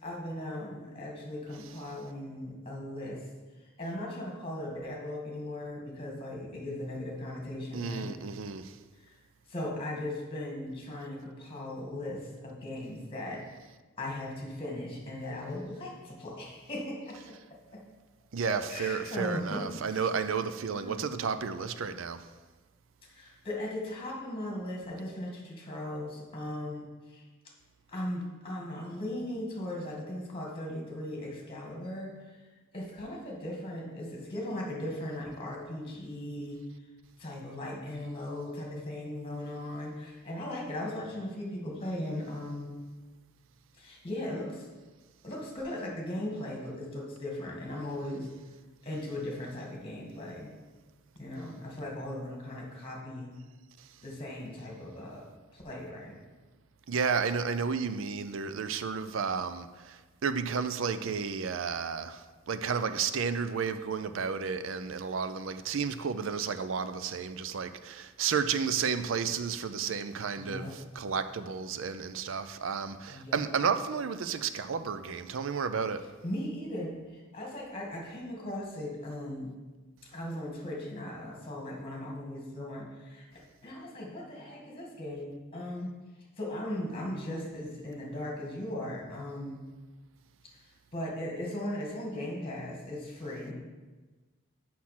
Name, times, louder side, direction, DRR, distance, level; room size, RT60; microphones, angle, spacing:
voice 1, 0.0-3.2 3.8-8.1 9.1-9.2 9.5-13.4 14.0-17.4 18.4-20.1 20.8-21.0 23.0-27.2 27.9-32.4 32.7-36.6 37.2-42.8 43.8-44.7 45.2-48.3 48.8-50.5 51.2-53.4 54.0-55.3 55.5-56.2 70.4-70.7 73.1-73.5 76.2-79.5 80.1-83.3 83.6-85.9 86.4-89.6 90.6-93.5, left 1 dB, 25° left, -2 dB, 2.0 m, -38 dB
voice 2, 7.7-8.8 18.3-22.2 56.9-76.0, right 6 dB, 65° right, 11 dB, 0.5 m, -32 dB
6.4 x 5.8 x 5.8 m, 1.3 s
head